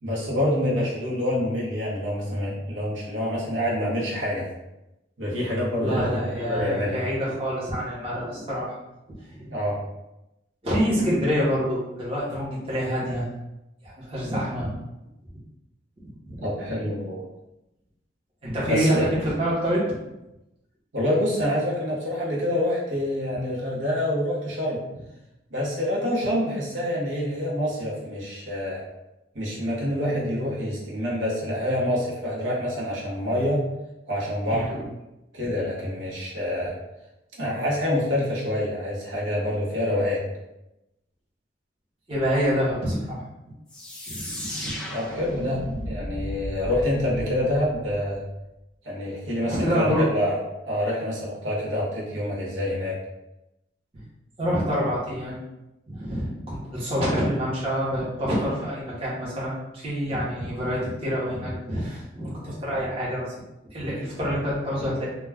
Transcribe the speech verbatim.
بس برضه ما يبقاش هدوء اللي هو الممل يعني، لو مثلا لو مش اللي هو مثلا قاعد ما بيعملش حاجة، يبقى في حاجات برضه لا لا، يقدر هي يعملها. بعيدة خالص عن الملل الصراحة. اه. في اسكندرية برضو دلوقتي ممكن تلاقيها هادية، يعني مفيهاش زحمة. طب حلو. انت في اي بس اماكن في دماغك طيب؟ والله بص انا عايز اقول لك ان أنا بصراحه قبل كده رحت يعني الغردقه ورحت شرم. بس الغردقه وشرم بحسها يعني ايه اللي هي مصيف، مش مش مكان الواحد يروح يستجمام بس، لا هي مصيف الواحد رايح مثلا عشان ميه وعشان بحر مم. كده، لكن مش عايز حاجه مختلفه شويه، عايز حاجه برضو فيها روقان. يبقى هي دهب بصراحة. طب حلو ده يعني. رحت انت قبل كده دهب؟ آه، يعني احكي لي مثلا كده كده انا رو... رحله، اه رحله مثلا رحتها كده، قضيت يومك ازاي هناك؟ رحت اربع ايام. كنت الصبح في الممشى ب- بفطر في اي مكان مثلا، في يعني فرايتي كتير قوي هناك. ممكن تفطر اي حاجة مثلا، ال- الفطار اللي انت تعوزه هتلاقيه.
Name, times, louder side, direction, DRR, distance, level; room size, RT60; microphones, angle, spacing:
voice 1, 0.0-4.4 5.2-7.0 9.5-9.8 16.4-17.3 18.7-19.1 20.9-24.8 25.5-28.8 29.3-33.6 34.1-34.7 35.3-36.7 37.4-40.2 44.9-45.6 45.9-48.2 48.8-50.4 50.7-53.0, left 1 dB, 80° right, -5 dB, 0.8 m, -26 dB
voice 2, 5.8-8.7 9.3-9.5 10.6-13.2 13.8-14.8 16.0-16.4 18.4-19.8 34.5-34.8 42.1-43.2 44.2-44.8 49.5-50.0 54.4-55.4 55.9-63.2 63.7-65.1, equal, 30° right, -7 dB, 0.8 m, -27 dB
sound 1, 43.7-48.3, equal, 5° left, 0.3 m, -35 dB
2.2 x 2.2 x 3.4 m, 0.93 s
head